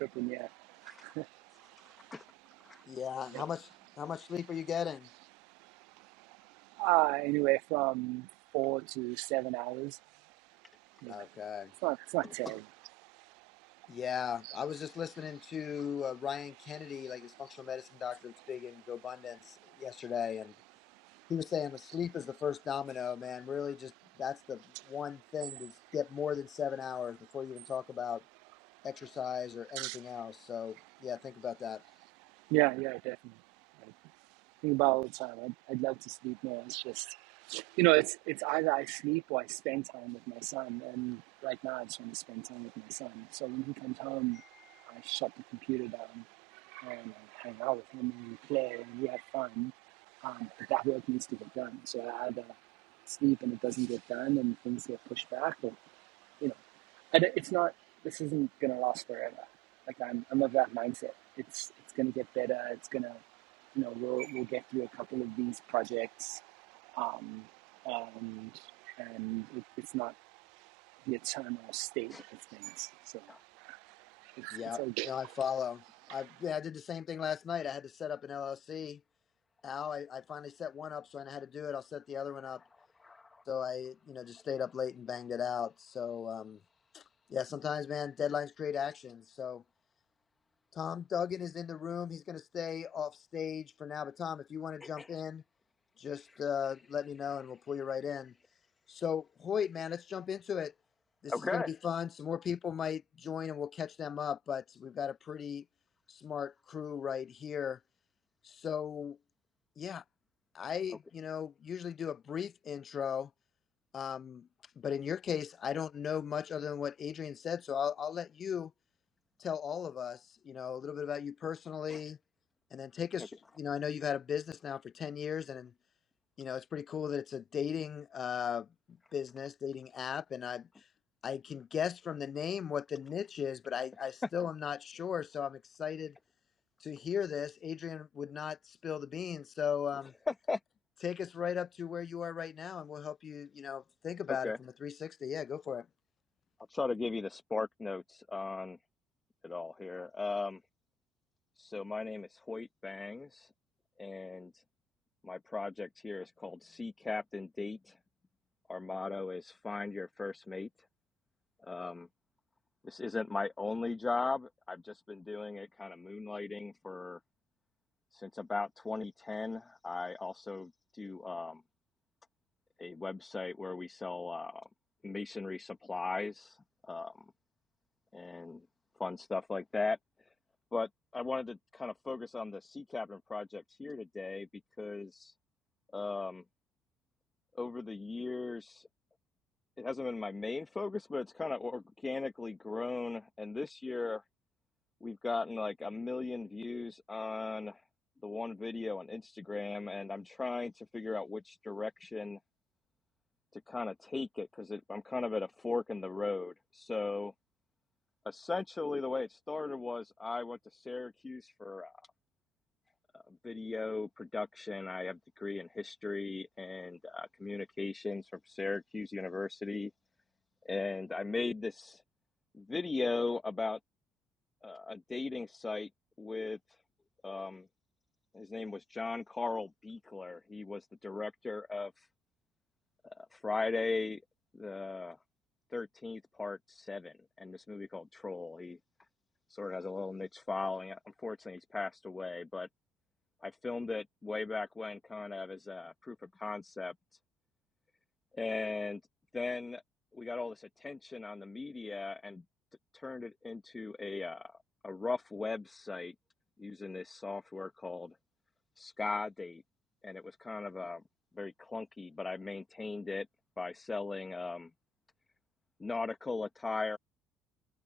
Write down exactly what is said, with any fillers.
tripping yet. Yeah. How much how much sleep are you getting? Uh, anywhere from four to seven hours. Yeah. Okay. It's not, it's not terrible. Yeah. I was just listening to uh, Ryan Kennedy, like this functional medicine doctor that's big in GoBundance yesterday, and he was saying the sleep is the first domino, man. Really just that's the one thing to get more than seven hours before you even talk about exercise or anything else. So, yeah, think about that. Yeah, yeah, definitely. I think about it all the time. I'd, I'd love to sleep more. It's just, you know, it's it's either I sleep or I spend time with my son. And right now I just want to spend time with my son. So when he comes home, I shut the computer down and I hang out with him and we play and we have fun. Um, but that work needs to get done. So I either sleep and it doesn't get done and things get pushed back, or, you know, and it's not, this isn't going to last forever. Like I'm, I'm of that mindset. It's, it's going to get better. It's going to, you know, we'll, we'll get through a couple of these projects. Um, and, and it, it's not the eternal state of things. So it's, yeah, it's okay. No, I follow. I, yeah, I did the same thing last night. I had to set up an L L C. Al, I, I finally set one up, so I know how to do it. I'll set the other one up. So I, you know, just stayed up late and banged it out. So, um, yeah, sometimes, man, deadlines create actions. So Tom Duggan is in the room. He's going to stay off stage for now. But, Tom, if you want to jump in, just uh, let me know, and we'll pull you right in. So, Hoyt, man, let's jump into it. This okay. is going to be fun. Some more people might join, and we'll catch them up. But we've got a pretty smart crew right here. So – yeah, I, okay. you know, usually do a brief intro, um, but in your case, I don't know much other than what Adrian said, so I'll, I'll let you tell all of us, you know, a little bit about you personally, and then take us, you know, I know you've had a business now for ten years, and, you know, it's pretty cool that it's a dating uh, business, dating app, and I I can guess from the name what the niche is, but I, I still am not sure, so I'm excited to hear this. Adrian would not spill the beans, so um, take us right up to where you are right now, and we'll help you, you know, think about okay. it from the three sixty. Yeah, go for it. I'll try to give you the spark notes on it all here. Um, so my name is Hoyt Bangs, and my project here is called Sea Captain Date. Our motto is Find Your First Mate. Um, This isn't my only job. I've just been doing it kind of moonlighting for since about twenty ten. I also do um, a website where we sell uh, masonry supplies um, and fun stuff like that. But I wanted to kind of focus on the Sea Captain project here today because um, over the years, it hasn't been my main focus, but it's kind of organically grown. And this year we've gotten like a million views on the one video on Instagram, and I'm trying to figure out which direction to kind of take it because I'm kind of at a fork in the road. So essentially the way it started was I went to Syracuse for uh, uh, video production. I have a degree in history and uh, communications from Syracuse University. And I made this video about uh, a dating site with, um, his name was John Carl Beekler. He was the director of uh, Friday the thirteenth Part seven and this movie called Troll. He sort of has a little niche following. Unfortunately, he's passed away, but I filmed it way back when kind of as a proof of concept. And then we got all this attention on the media and t- turned it into a uh, a rough website using this software called SkaDate. And it was kind of a very clunky, but I maintained it by selling um, nautical attire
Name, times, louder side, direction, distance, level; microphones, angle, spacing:
voice 1, 0.0-2.1 2.8-2.9 3.3-3.4 5.6-10.0 11.0-11.3 11.8-12.7 13.0-13.5 14.4-14.6 16.9-17.0 21.0-21.2 29.7-30.0 32.5-33.4 33.8-33.9 34.6-49.7 50.2-52.6 53.1-55.8 56.4-56.6 57.1-57.7 58.0-59.5 60.0-61.7 61.9-63.2 63.7-75.1, right 25 dB, 80° right, 0.4 m, -34 dB
voice 2, 2.9-3.7 4.0-5.1 11.1-11.7 13.9-20.5 21.3-23.9 24.2-28.2 28.8-31.8 74.5-75.8 76.1-79.0 79.6-82.6 83.5-86.6 86.9-87.0 87.3-89.6 90.7-95.4 96.0-98.3 98.9-100.7 101.2-105.6 106.1-107.8 108.4-109.2 109.8-110.0 110.5-113.3 113.9-114.5 114.8-118.7 119.4-122.2 122.7-125.7 126.4-128.7 129.1-130.7 131.2-136.1 136.8-140.1 141.0-145.9, left 8 dB, 50° left, 0.3 m, -37 dB
voice 3, 83.0-83.4 94.8-95.2 96.3-96.4 101.3-101.7 121.9-122.0 140.3-140.6 144.4-144.6 146.7-148.8 149.4-150.6 151.6-153.5 154.0-154.6 155.2-158.0 158.7-160.7 161.6-162.1 162.8-167.2 168.1-171.6 172.8-174.7 175.0-176.6 176.8-177.2 178.1-178.7 179.0-180.0 180.7-184.5 184.8-185.3 185.9-186.4 187.6-188.9 189.8-194.2 195.0-197.8 198.2-202.4 203.5-207.3 208.3-211.9 213.1-219.9 220.7-222.0 222.5-223.8 224.6-225.9 226.2-226.6 227.2-227.7 228.3-232.1 233.0-234.2 234.5-235.2 235.7-238.8 239.5-242.7 243.4-246.9 248.3-249.0 249.3-249.8 250.1-252.4 252.9-254.5 254.8-256.1 256.6-258.2 258.8-259.6 260.0-261.0 261.4-263.3 263.6-264.7 265.8-267.0, left 3 dB, 25° left, 1.6 m, -38 dB
supercardioid pair, 70°, 0 cm